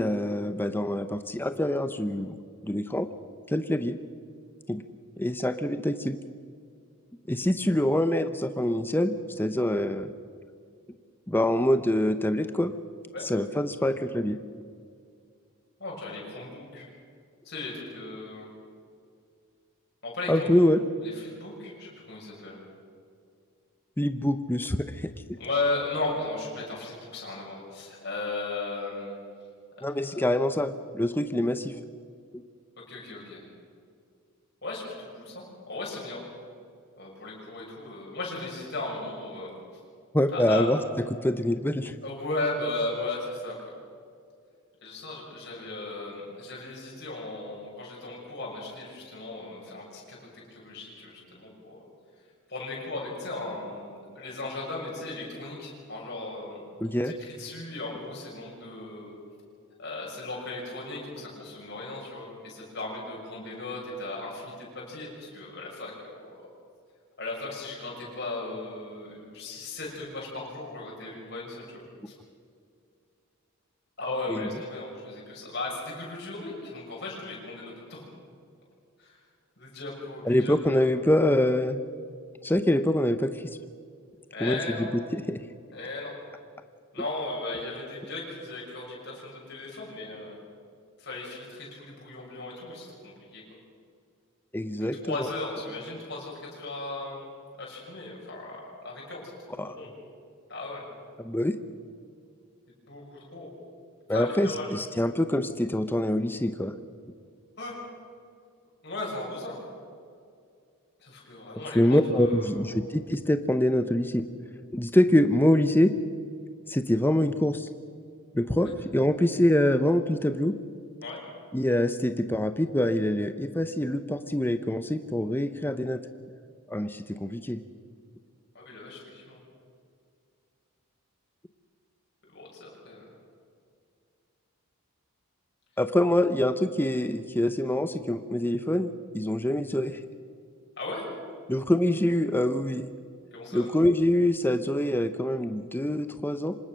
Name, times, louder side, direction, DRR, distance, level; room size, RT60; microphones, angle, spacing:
voice 1, 0.0-2.4 2.6-3.1 3.5-4.0 4.7-4.8 5.2-6.2 7.3-10.1 11.3-12.7 13.2-14.4 20.3-20.8 24.0-25.1 29.8-31.8 32.3-32.4 40.1-40.8 41.2-41.9 56.8-57.1 74.3-74.5 80.3-81.8 82.4-83.5 84.4-84.9 85.1-85.4 94.5-95.3 99.6-99.7 101.2-101.6 104.1-106.7 111.7-114.2 114.7-115.9 116.7-117.7 118.3-120.5 121.5-126.0 126.7-127.6 135.8-140.0 141.5-142.9 143.5-146.6, left 1 dB, 10° left, 10 dB, 0.6 m, -25 dB
voice 2, 15.8-16.9 17.5-18.5 20.0-20.5 21.0-22.6 25.4-29.2 29.8-30.3 32.9-33.4 34.6-36.3 37.0-39.5 40.3-40.7 42.0-43.7 44.8-51.8 52.5-56.6 56.9-59.1 59.8-66.4 67.2-72.1 74.0-78.0 79.0-79.2 79.6-80.9 84.3-84.9 85.7-86.1 86.9-90.4 91.0-93.4 95.0-99.3 99.6-99.9 100.5-100.8 102.9-103.5 104.1-104.7 107.6-107.8 108.8-109.6 111.0-112.6 121.0-121.2 128.6-129.4 132.3-133.1 140.8-141.1 143.3-143.7, left 2 dB, 50° left, -3 dB, 6.8 m, -36 dB
25.0 x 20.0 x 6.3 m, 2.3 s
head